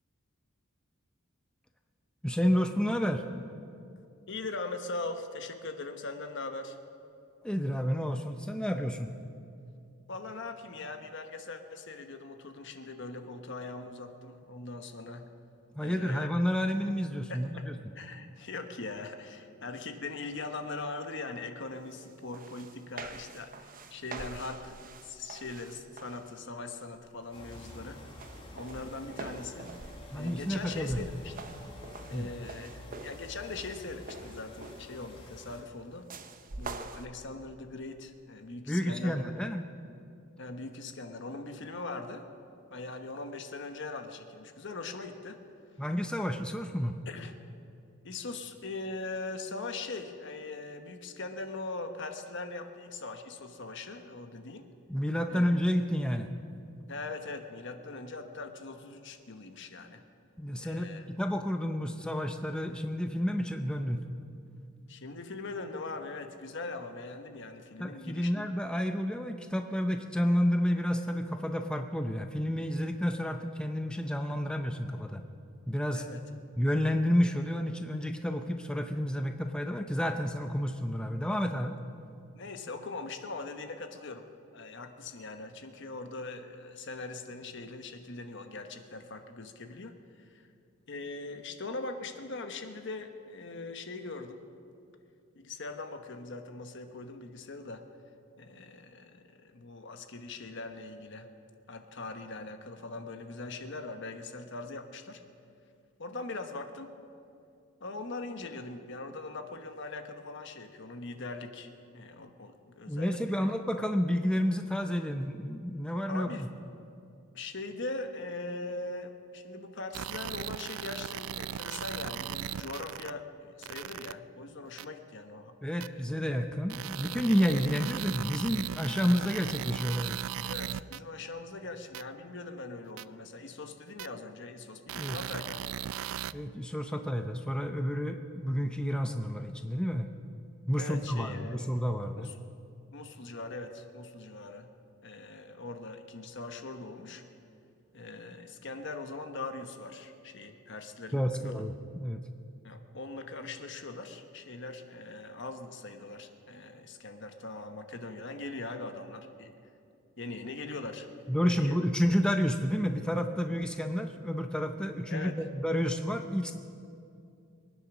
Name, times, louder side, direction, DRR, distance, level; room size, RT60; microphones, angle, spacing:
voice 1, 2.2-3.2 7.4-9.1 15.8-17.8 30.1-31.0 32.1-32.3 38.7-39.6 45.8-46.9 54.9-56.3 60.4-64.0 67.8-75.2 75.7-76.0 76.6-81.7 112.9-116.5 125.6-130.2 135.0-135.2 136.3-140.1 140.7-142.3 151.1-152.2 161.3-166.5, equal, 5° left, 5 dB, 0.6 m, -30 dB
voice 2, 4.3-6.8 10.1-15.3 15.8-16.3 17.3-17.7 17.9-23.5 23.9-28.0 28.5-29.7 30.1-31.3 32.1-36.1 36.6-39.2 40.4-42.3 42.7-45.4 47.1-47.3 48.0-54.7 55.3-55.5 56.9-60.0 60.6-61.1 64.9-68.5 75.9-76.2 82.4-84.2 84.5-90.0 90.3-90.5 90.9-94.4 95.4-97.8 98.4-101.3 101.7-105.2 106.0-106.9 107.8-113.2 116.1-116.5 117.3-126.1 130.4-135.6 140.8-141.6 142.2-142.3 142.9-144.7 145.0-147.2 147.9-151.6 152.6-159.5 160.2-161.3 161.6-161.8 165.1-165.4, left 3 dB, 60° left, 7 dB, 1.1 m, -41 dB
sound 1, 22.0-22.1 22.3-26.4 26.8-27.2 27.5-35.0 36.1-37.1, right 3 dB, 40° right, 0.8 m, -45 dB
sound 2, 27.3-35.6, left 1 dB, 25° left, 1.7 m, -49 dB
sound 3, 119.9-123.1 123.6-124.1 124.8-124.9 125.8-125.9 126.7-131.0 131.9-132.0 133.0-133.1 134.0-134.1 134.9-136.3, right 11 dB, 75° right, 0.3 m, -37 dB
23.5 x 10.0 x 6.2 m, 2.5 s
head